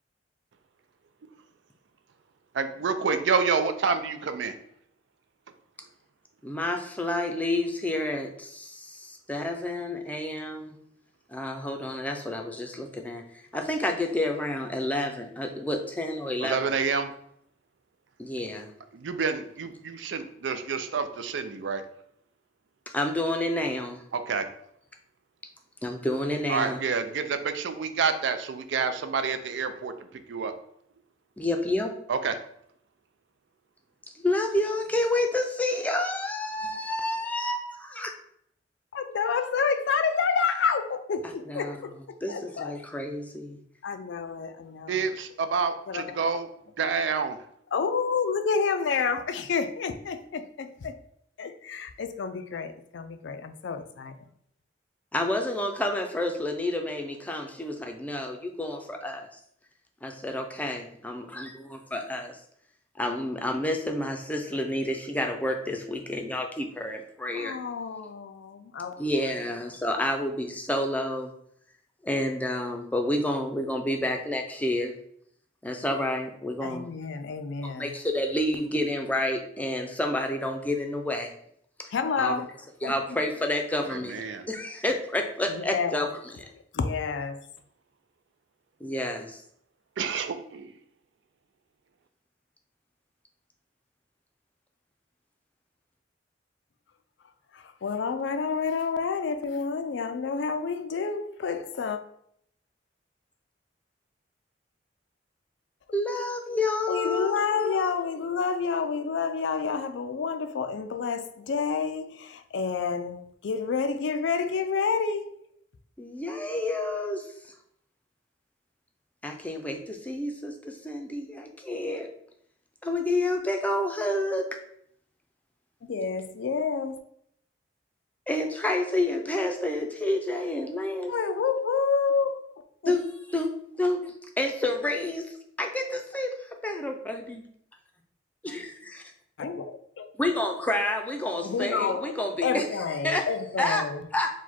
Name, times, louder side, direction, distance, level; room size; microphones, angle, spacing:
voice 1, 2.6-4.5 16.4-17.1 18.9-21.8 24.1-24.5 26.5-29.9 30.3-30.5 32.1-32.4 44.9-46.5 46.8-47.4 83.9-84.4 90.0-90.7, right 5 dB, 85° right, 0.4 m, -28 dB
voice 2, 6.4-10.7 11.3-13.2 13.5-16.6 18.2-18.7 22.9-24.0 25.8-26.8 31.4-31.9 34.2-38.1 41.2-41.8 42.2-43.6 55.1-59.3 60.0-62.4 63.0-67.6 69.0-71.3 72.0-74.9 75.6-76.9 77.6-81.3 81.8-82.4 82.8-86.5 88.8-89.4 105.9-107.9 116.0-117.3 119.2-122.1 122.8-124.5 128.3-131.1 132.9-137.4 138.4-139.0 140.2-142.7 143.0-143.3 143.6-143.8 144.1-144.3, left 1 dB, 10° left, 0.5 m, -29 dB
voice 3, 38.9-41.2 41.6-41.9 42.3-42.7 43.8-45.0 45.9-46.2 47.7-51.0 51.4-54.1 67.3-69.0 76.6-77.9 81.9-82.5 82.8-82.9 85.6-86.1 86.7-87.4 97.8-102.0 106.9-115.4 125.9-127.0 131.1-132.5 132.8-132.9 139.4-140.1 141.4-142.1 142.4-144.0, left 5 dB, 85° left, 0.4 m, -29 dB
4.7 x 2.2 x 4.2 m
head